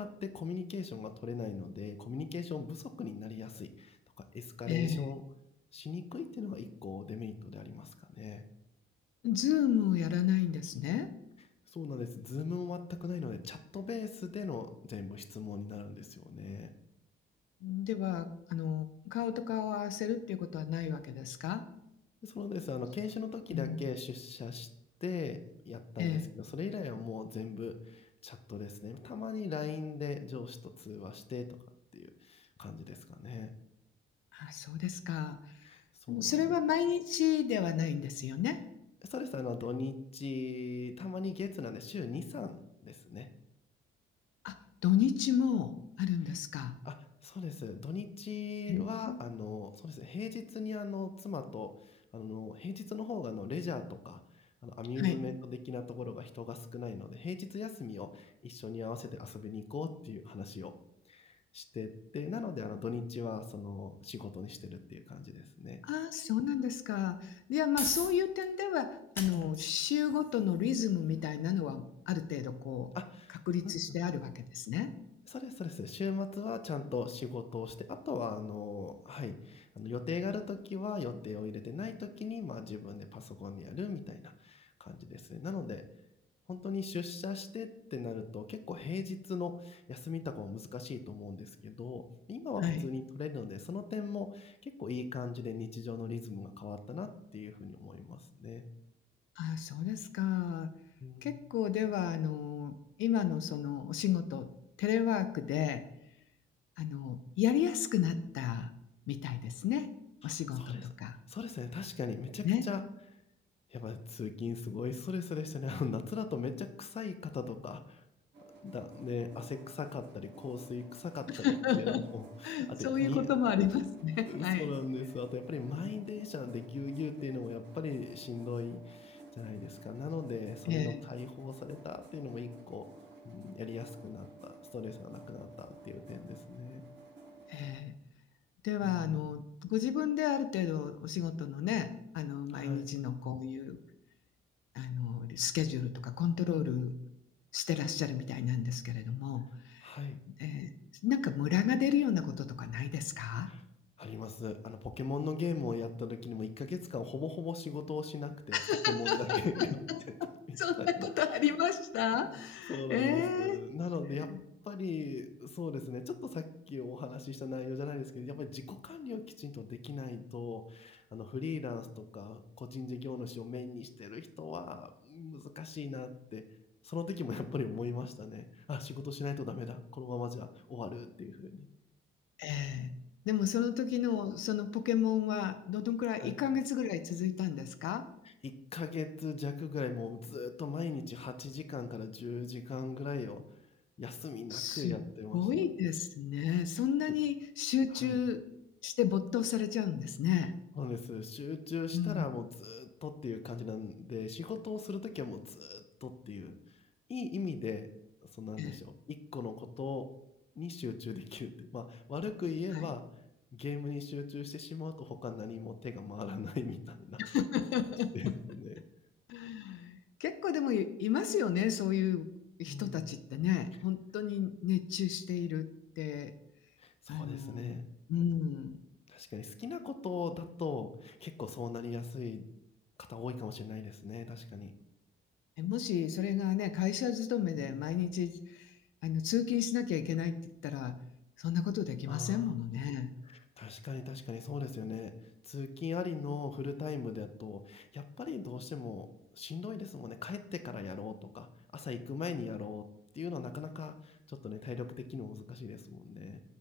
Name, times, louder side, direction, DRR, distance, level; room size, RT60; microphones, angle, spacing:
voice 1, 0.0-4.0 4.3-5.2 5.7-8.4 11.7-16.7 21.4-21.5 22.2-24.7 25.0-25.4 25.7-31.6 31.9-33.5 35.6-36.6 39.0-43.3 46.8-47.0 47.2-60.7 61.1-65.8 69.3-69.5 72.9-73.4 73.6-73.8 75.3-85.8 86.5-98.6 101.0-101.4 110.2-110.9 111.3-112.8 113.7-118.0 118.6-123.3 124.2-132.9 133.2-136.8 138.8-139.3 142.5-142.9 146.5-146.8 149.8-150.2 153.4-153.6 154.0-159.8 160.1-160.2 160.5-161.1 162.2-162.4 162.7-164.3 164.6-176.4 176.8-181.7 186.1-186.4 188.2-193.4 194.0-195.5 197.9-198.2 200.8-206.5 207.1-207.9 208.2-210.1 210.6-213.0 213.5-217.4 218.1-218.8 222.7-223.1 226.8-227.8 229.1-232.5 233.1-234.7 237.6-237.8 242.1-242.5 243.2-249.1 249.3-251.5 251.7-252.9 253.1-256.4, left 5 dB, 30° left, 9 dB, 0.5 m, -40 dB
voice 2, 4.7-5.1 9.2-11.1 17.6-21.7 23.5-23.8 26.0-26.2 34.3-35.4 36.1-38.6 44.4-44.6 44.8-46.7 48.7-49.2 55.0-55.2 65.8-72.9 73.5-74.9 92.6-92.8 99.4-100.7 101.2-102.7 103.0-104.5 104.8-105.8 106.8-108.7 109.1-109.9 110.2-111.2 112.4-112.7 121.3-122.0 122.4-124.7 130.7-131.0 137.5-137.9 138.6-143.8 144.7-146.9 147.5-149.8 150.4-150.7 151.0-153.5 158.5-159.4 160.6-163.6 164.3-164.4 182.4-182.9 183.3-188.1 194.5-195.0 195.3-198.5 198.8-200.5 201.9-202.3 208.6-208.8 212.7-212.9 217.2-218.2 219.3-222.3 222.6-225.7 226.0-226.3 227.1-227.8 228.1-228.8 235.6-238.7 239.0-241.0 241.4-243.1, left 10 dB, 80° left, 11 dB, 0.4 m, -32 dB
sound 1, 67.4-82.1, left 1 dB, 10° left, 1.2 m, -48 dB
sound 2, 118.3-137.7, right 3 dB, 60° right, 1.4 m, -54 dB
5.4 x 3.5 x 5.0 m, 0.83 s
cardioid pair, 90°, 20 cm